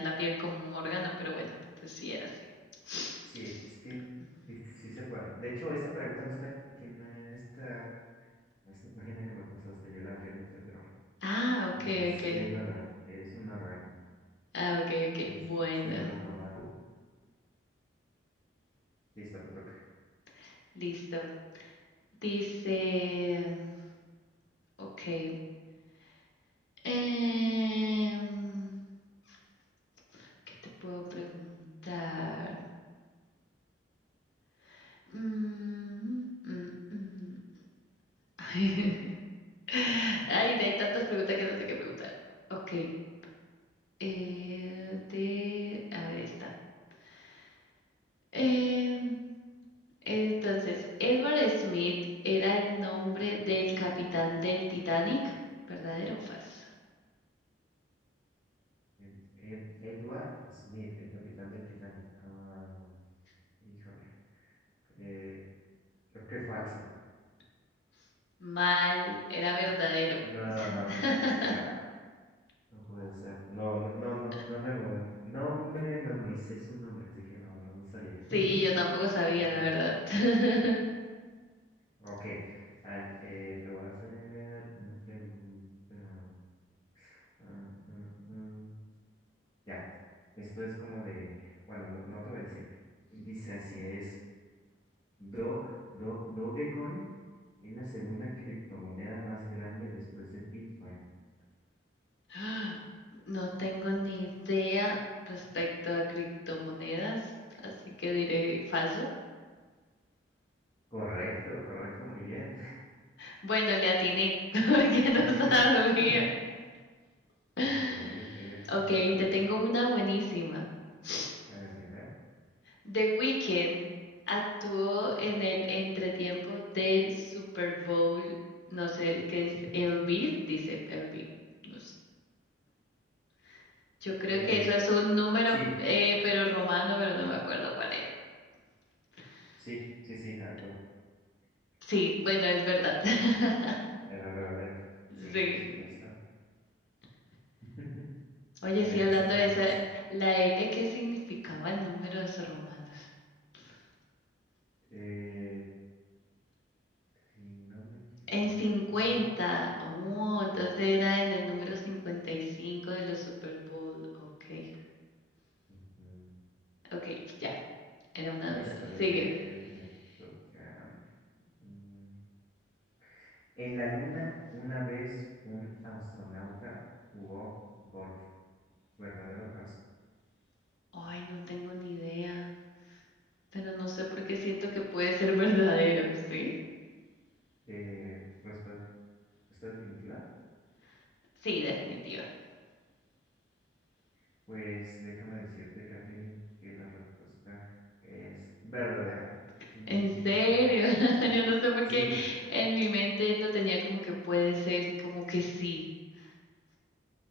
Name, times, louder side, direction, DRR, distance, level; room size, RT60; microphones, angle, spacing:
voice 1, 0.0-1.5 1.8-2.3 2.9-3.6 11.2-12.4 14.5-16.1 20.4-21.3 21.5-21.6 22.2-23.7 24.8-25.4 26.8-28.8 29.3-29.4 30.1-30.5 30.8-32.7 34.7-37.4 38.4-39.0 39.7-42.1 42.5-42.9 44.0-46.5 47.0-47.5 48.3-49.2 50.1-51.9 52.2-55.4 55.7-56.7 68.4-70.2 70.6-71.5 78.3-80.8 102.3-102.8 103.3-105.0 105.3-107.3 107.6-109.1 113.2-116.4 117.6-120.7 121.0-121.3 122.8-123.8 124.3-128.3 128.7-131.2 131.6-131.9 133.5-133.6 134.0-138.1 139.2-139.6 141.8-143.8 145.1-146.0 148.6-153.1 153.6-153.7 158.3-164.7 166.9-167.1 167.4-167.5 168.1-168.7 169.0-169.3 180.9-182.5 183.5-186.5 191.4-192.3 199.9-205.9 206.2-206.3, left 1 dB, 70° left, -1 dB, 0.8 m, -31 dB
voice 2, 3.3-4.1 4.5-7.8 8.6-10.8 11.7-12.8 13.0-13.9 15.2-15.4 15.8-16.7 19.2-19.8 59.0-61.1 61.4-62.9 63.6-64.1 64.4-64.5 64.9-65.4 66.1-66.8 70.2-71.0 71.4-71.7 72.7-78.4 82.0-85.6 85.9-86.3 86.9-88.7 89.7-89.8 90.4-92.6 93.1-94.1 95.2-97.0 97.6-101.0 110.9-112.7 116.0-116.1 117.6-119.2 121.5-122.1 134.2-134.7 135.5-135.7 139.6-140.7 144.0-144.7 145.2-145.4 145.8-146.1 147.8-148.1 148.8-149.1 149.3-149.5 154.9-155.6 157.3-158.5 158.9-159.2 164.7-164.8 165.7-166.2 168.5-169.8 170.2-171.0 171.6-172.1 173.0-176.8 177.1-177.5 177.8-178.1 179.0-179.6 187.7-188.9 189.6-190.2 194.5-197.7 198.0-199.3 199.7-200.6 201.9-202.2, equal, 20° left, -12 dB, 1.0 m, -41 dB
5.1 x 3.0 x 3.1 m, 1.4 s
head